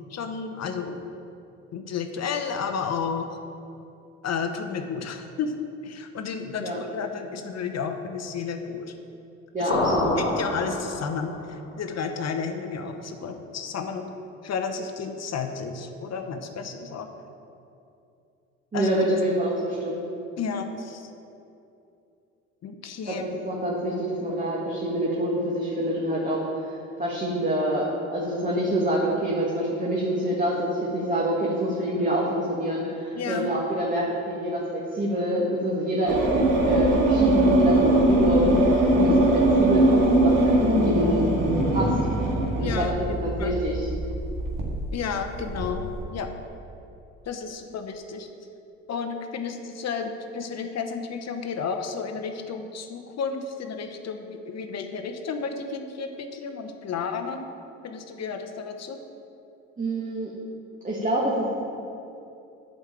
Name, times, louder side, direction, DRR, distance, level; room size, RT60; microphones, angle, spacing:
voice 1, 0.1-1.0 1.7-3.4 4.2-8.9 9.6-9.7 10.2-14.1 14.4-17.1 18.7-18.9 20.4-21.1 22.6-23.2 33.1-33.5 38.8-39.2 42.6-43.6 44.9-46.3 47.3-48.3 48.9-57.5 57.8-59.0, left 5 dB, 45° left, 6 dB, 0.9 m, -32 dB
voice 2, 9.5-10.1 18.7-20.1 23.1-39.1 39.6-41.3 41.7-42.0 42.3-43.9 59.8-60.3 60.8-61.5, right 1 dB, 20° right, -4 dB, 1.8 m, -26 dB
sound 1, 9.7-11.4, left 2 dB, 85° left, 1.6 m, -26 dB
sound 2, 36.1-44.6 45.4-46.0, right 1 dB, 60° right, 1.9 m, -21 dB
8.1 x 5.2 x 7.3 m, 2.7 s
hypercardioid pair, 55°, 38 cm